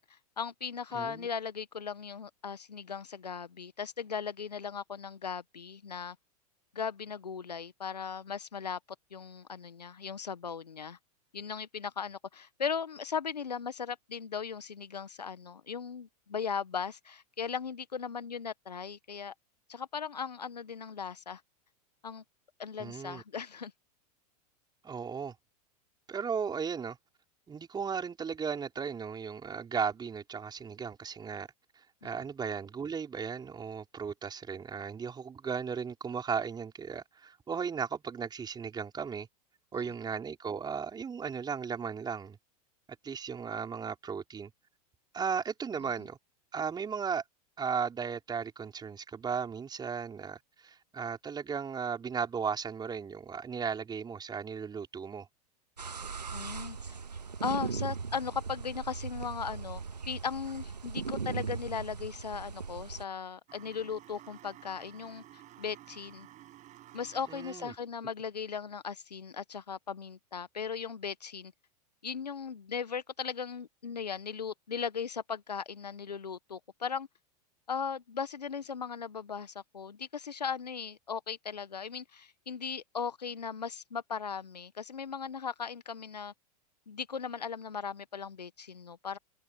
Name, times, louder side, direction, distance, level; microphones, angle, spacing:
voice 1, 0.0-6.2 6.7-8.8 9.1-11.0 11.3-19.3 19.7-21.4 22.0-22.2 22.6-23.7 32.0-32.3 39.7-39.9 45.8-45.9 56.3-56.8 57.4-66.3 66.9-71.5 72.0-77.1 77.7-86.3 86.9-89.2, left 6 dB, 85° left, 1.3 m, -38 dB
voice 2, 0.9-1.3 22.8-23.2 24.8-25.3 26.1-27.0 27.5-31.5 32.0-39.3 39.7-42.4 43.0-44.5 45.1-46.2 46.5-47.2 47.6-55.3 67.3-67.7, right 6 dB, 20° right, 4.8 m, -36 dB
sound 1, 55.8-63.0, right 5 dB, 90° right, 1.6 m, -38 dB
sound 2, 63.5-67.9, right 13 dB, 35° right, 5.7 m, -53 dB
hypercardioid pair, 95°, 20 cm